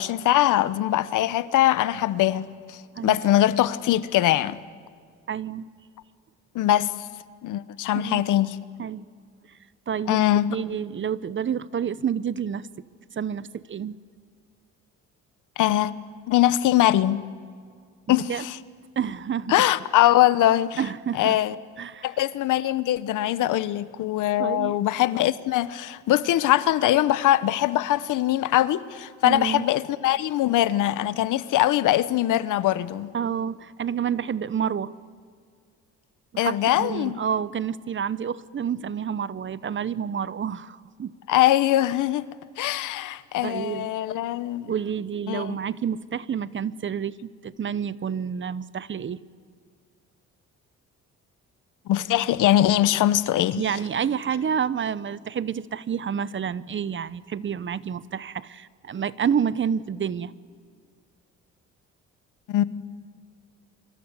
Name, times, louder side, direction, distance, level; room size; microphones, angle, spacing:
voice 1, 0.0-4.6 6.5-7.1 7.4-8.6 10.1-10.6 15.6-15.9 16.3-17.2 18.1-18.6 19.5-20.8 21.1-21.5 22.0-33.1 36.4-37.2 41.3-42.3 42.6-44.7 45.3-45.6 51.9-53.7 62.5-62.6, left 13 dB, 85° left, 1.0 m, -22 dB
voice 2, 5.3-5.7 7.9-8.2 8.8-9.0 9.9-10.2 10.5-12.7 13.2-14.0 18.1-18.4 19.0-19.6 20.8-21.4 21.8-22.1 24.4-24.8 29.2-29.7 33.1-34.9 36.3-41.1 43.4-43.9 44.7-49.2 53.6-60.3, right 8 dB, 40° right, 0.8 m, -29 dB
28.5 x 24.5 x 8.2 m
cardioid pair, 90°, 30 cm